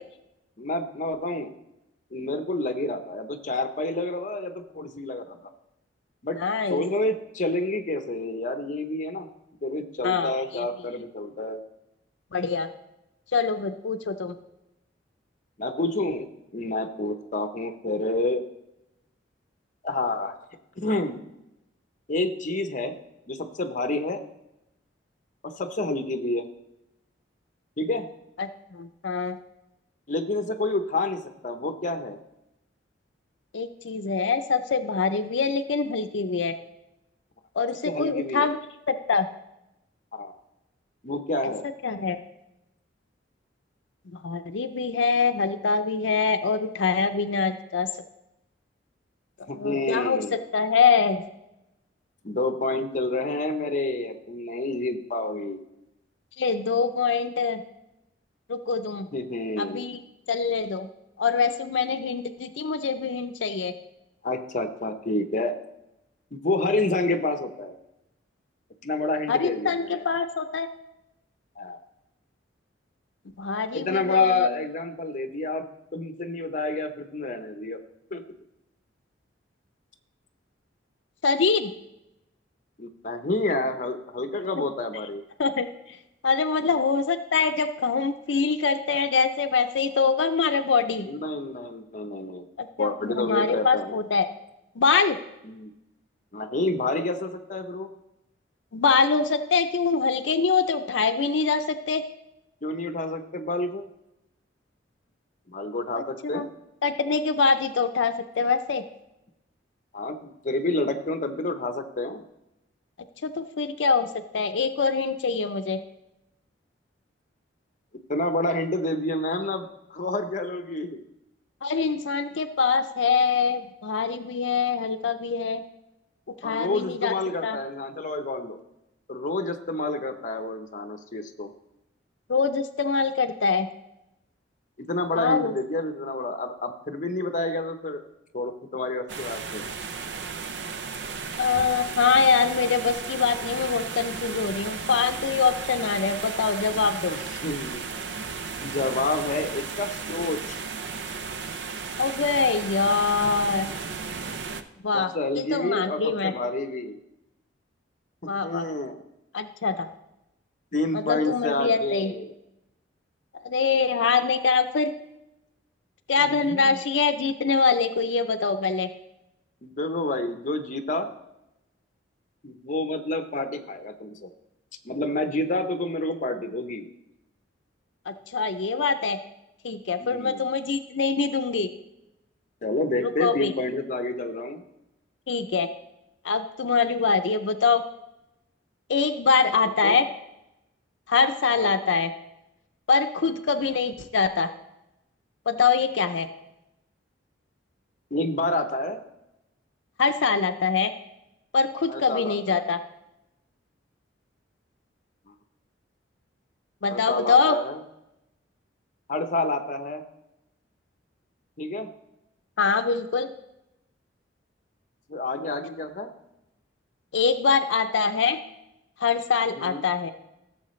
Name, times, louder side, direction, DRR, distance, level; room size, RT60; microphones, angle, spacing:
voice 1, 0.6-1.5 2.1-5.4 6.2-6.4 6.7-9.3 9.6-11.6 15.6-16.3 16.5-18.4 19.8-20.3 20.8-21.2 22.1-23.0 23.3-24.2 25.4-26.4 27.8-28.0 30.1-32.2 37.9-38.5 40.1-40.3 41.0-41.6 49.5-50.4 52.2-55.6 59.1-59.9 64.2-65.5 66.3-67.7 68.8-70.1 71.6-71.8 73.7-75.6 75.9-77.8 78.1-78.2 82.8-85.2 86.6-86.8 91.1-92.5 92.8-94.0 95.4-95.7 96.3-97.9 102.6-103.8 105.5-106.5 109.9-112.2 118.1-121.0 126.4-128.6 129.1-131.5 134.8-138.0 138.3-139.7 147.1-147.8 148.6-150.6 154.9-157.0 158.4-159.0 160.7-162.3 166.2-166.8 169.6-171.1 172.4-174.3 174.8-176.9 180.0-180.5 182.6-184.6 189.4-189.5 189.8-190.0 191.6-191.9 198.1-199.0 201.9-202.7 206.8-207.8 209.1-210.0 211.6-211.9 215.1-216.1 219.6-219.8, left 2 dB, 45° left, 8 dB, 0.8 m, -29 dB
voice 2, 6.4-6.8 10.0-10.3 12.3-12.7 13.3-14.3 28.4-29.4 33.5-36.5 37.6-38.6 38.9-39.3 41.8-42.2 44.2-47.9 49.6-51.2 56.4-57.6 58.5-59.1 59.6-60.0 60.3-60.9 61.2-63.7 69.3-70.7 73.4-74.5 81.2-81.7 84.6-84.7 85.4-85.7 86.2-91.1 92.6-94.3 94.8-95.2 98.7-102.0 105.9-106.4 106.8-108.8 113.2-114.1 114.3-115.8 121.6-125.6 126.4-127.1 127.4-127.6 132.3-133.7 135.1-135.5 141.4-147.1 152.0-153.7 154.8-155.1 155.3-156.3 158.3-158.6 159.3-159.9 160.9-162.1 163.4-164.9 166.1-168.9 178.1-179.2 179.6-181.7 183.0-183.5 185.3-185.7 186.2-187.8 188.9-190.1 191.1-192.1 192.9-194.5 195.5-196.3 200.0-200.9 201.5-202.8 206.8-207.5 212.6-213.3 217.1-218.4 219.0-220.1, left 5 dB, 90° left, 9 dB, 0.5 m, -24 dB
sound 1, 139.1-154.6, right 5 dB, 70° right, 0.6 m, -35 dB
16.0 x 7.2 x 3.1 m, 0.88 s
head